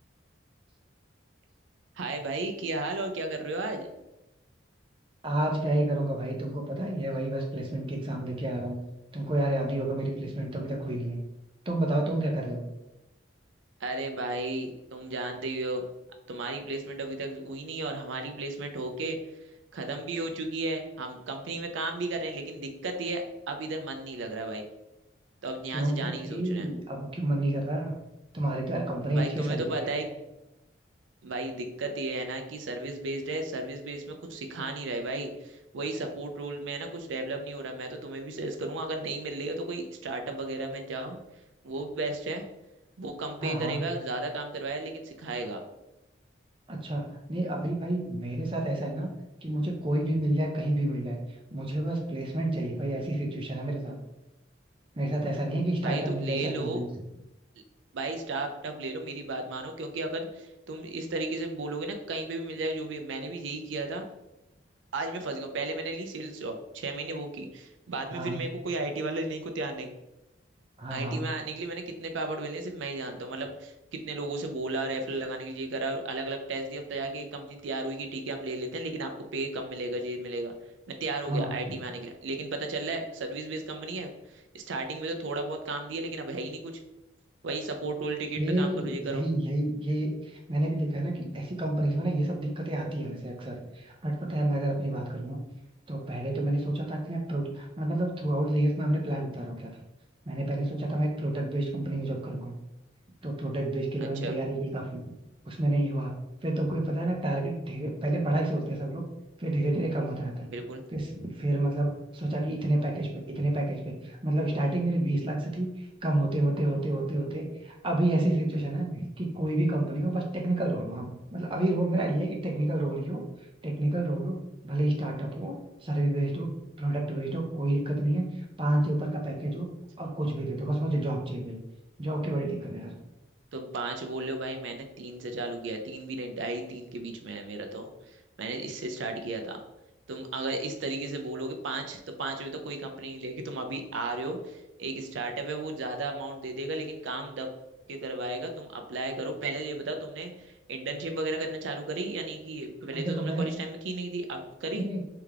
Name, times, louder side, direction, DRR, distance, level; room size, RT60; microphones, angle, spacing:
voice 1, 2.0-3.9 13.8-15.8 16.3-19.2 19.7-24.6 25.4-26.7 29.1-30.0 31.2-41.2 41.6-42.4 43.0-45.6 55.8-56.8 57.9-64.0 64.9-69.9 70.9-80.5 81.0-86.8 87.4-89.2 104.0-104.4 110.5-110.8 133.5-139.6 140.1-147.5 147.9-154.9, right 2 dB, 80° right, 5 dB, 0.5 m, -34 dB
voice 2, 5.2-8.8 9.1-11.2 11.7-12.6 25.7-27.9 28.3-30.1 43.4-43.8 46.7-47.0 47.3-49.1 49.4-51.2 51.5-54.0 54.9-56.9 68.1-68.4 70.8-71.3 81.3-81.5 88.4-95.4 95.9-99.8 100.3-102.5 103.2-105.0 105.5-106.1 106.4-109.0 109.4-110.5 110.9-123.2 123.6-124.4 124.6-125.5 125.8-126.5 126.8-129.7 130.0-131.6 132.0-132.9 152.9-153.5 154.7-155.0, right 1 dB, 25° right, 0 dB, 0.6 m, -29 dB
3.4 x 3.3 x 3.5 m, 0.94 s
head